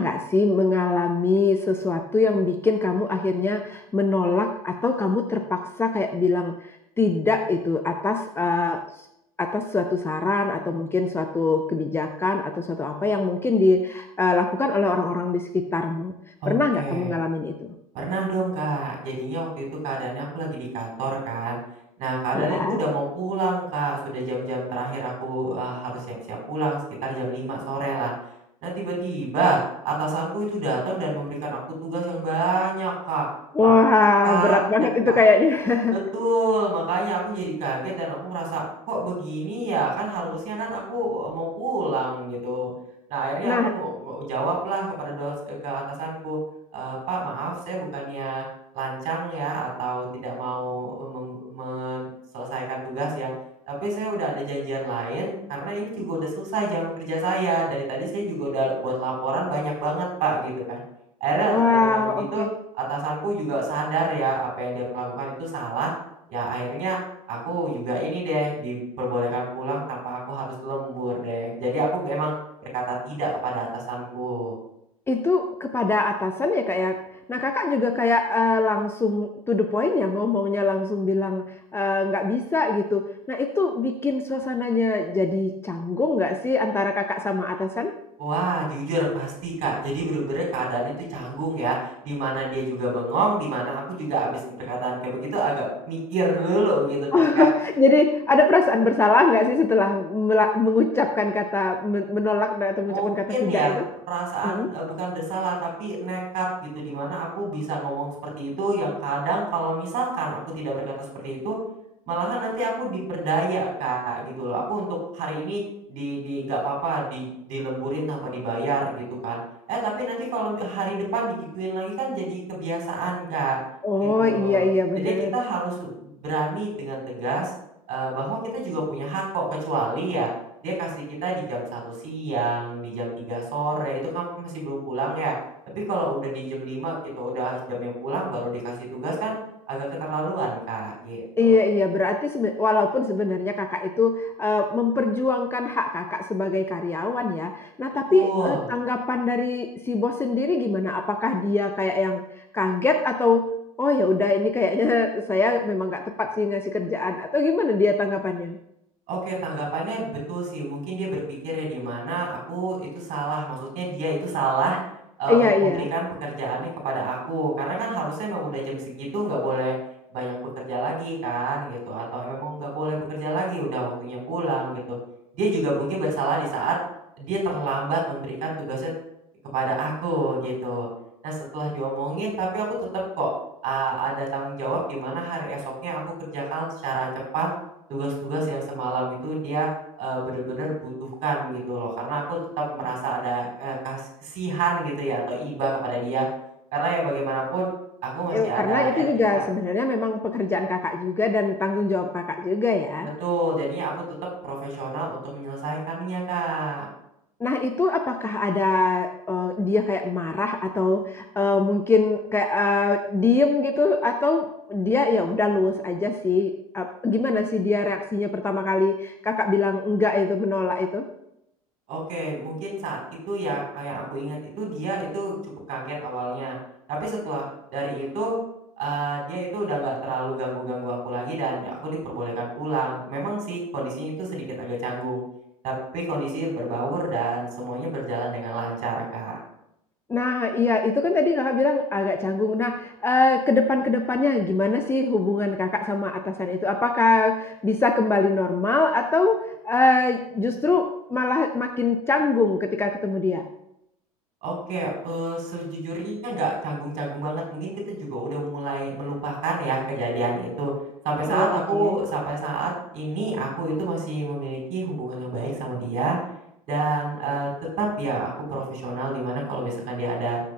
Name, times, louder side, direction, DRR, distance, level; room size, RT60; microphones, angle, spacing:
voice 1, 0.0-6.5 7.0-8.8 9.4-16.1 16.5-17.7 22.3-22.8 33.5-36.0 43.4-43.7 61.5-62.5 75.1-77.0 77.3-81.4 81.7-87.9 97.1-103.9 104.4-104.7 123.8-125.4 141.4-152.2 152.5-153.5 153.8-158.6 165.3-165.9 198.3-203.1 207.4-221.0 240.1-253.4 261.2-262.0, left 3 dB, 15° left, 5 dB, 0.7 m, -23 dB
voice 2, 16.4-17.1 17.9-21.6 22.0-28.1 28.6-33.3 33.6-35.2 35.9-42.7 43.1-46.4 46.7-48.4 48.7-53.3 53.7-60.8 61.2-62.4 62.8-65.9 66.3-67.0 67.3-72.3 72.6-74.6 88.2-97.5 102.9-103.8 104.1-111.6 112.1-115.6 115.9-119.4 119.7-123.6 124.1-124.7 124.9-127.5 127.9-130.3 130.6-135.4 135.7-139.3 139.7-141.6 148.1-148.6 159.1-164.8 165.2-169.7 170.1-174.8 175.3-176.8 177.2-178.9 179.5-180.9 181.2-182.7 182.9-183.3 183.6-187.1 187.3-187.5 187.9-189.7 190.0-196.3 196.7-197.7 198.0-199.1 199.3-199.4 203.2-206.9 221.9-225.4 225.7-226.6 226.9-227.5 227.7-228.4 228.8-235.2 235.6-239.4 254.4-260.7 261.0-266.2 266.7-267.5 267.8-270.4, right 2 dB, 40° right, 0 dB, 4.1 m, -28 dB
20.0 x 6.8 x 2.3 m, 0.79 s
figure-of-eight pair, 80°, 19 cm